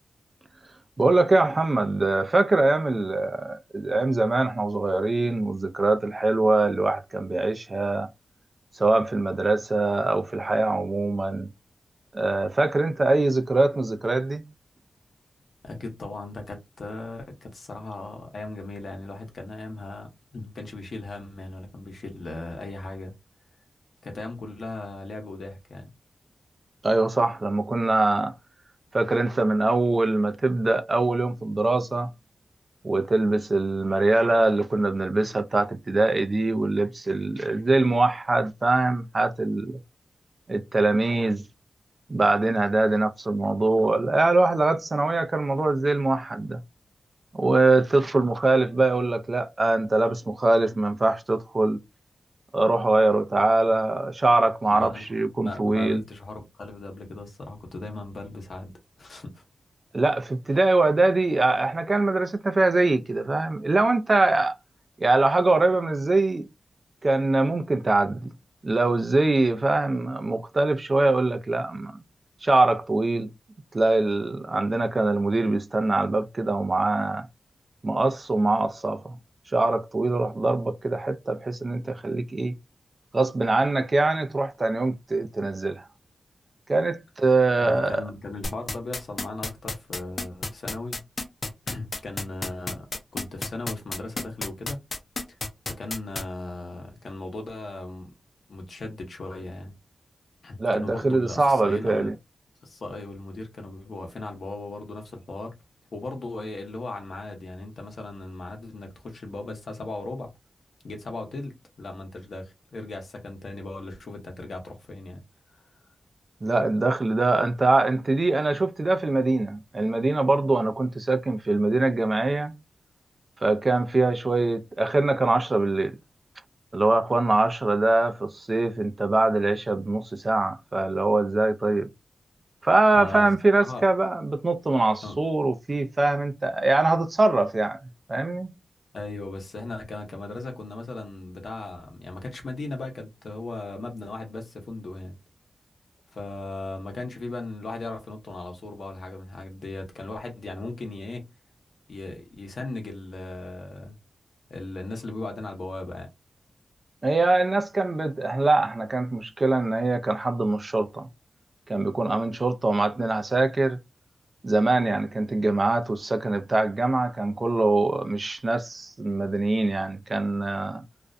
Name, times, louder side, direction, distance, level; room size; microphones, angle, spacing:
voice 1, 1.0-8.1 8.7-11.5 12.1-14.4 26.8-28.3 28.9-32.1 32.8-39.8 40.5-41.4 42.1-46.6 47.3-51.8 52.5-56.0 59.9-64.5 65.0-66.5 67.0-68.3 68.6-71.9 72.4-73.3 73.7-77.3 77.8-79.2 79.5-82.5 83.1-85.8 86.7-88.0 100.6-102.1 116.4-122.5 123.4-125.9 126.7-131.9 132.6-137.8 138.1-138.5 157.0-161.1 161.7-163.8 164.4-170.8, right 2 dB, 35° right, 0.3 m, -23 dB
voice 2, 15.6-23.1 24.0-25.9 54.7-55.1 55.4-59.4 87.2-87.3 87.6-91.0 91.7-92.9 93.1-94.8 95.3-95.4 95.7-98.1 98.5-99.7 100.4-102.1 102.6-105.5 105.9-110.3 110.8-115.2 115.5-115.6 132.9-133.8 135.0-135.2 138.9-145.1 146.1-151.2 151.9-154.0 154.5-156.1, left 2 dB, 65° left, 0.8 m, -37 dB
sound 1, 88.4-96.2, left 2 dB, 40° left, 0.6 m, -30 dB
2.4 x 2.1 x 2.5 m
wide cardioid pair, 105°, 0 cm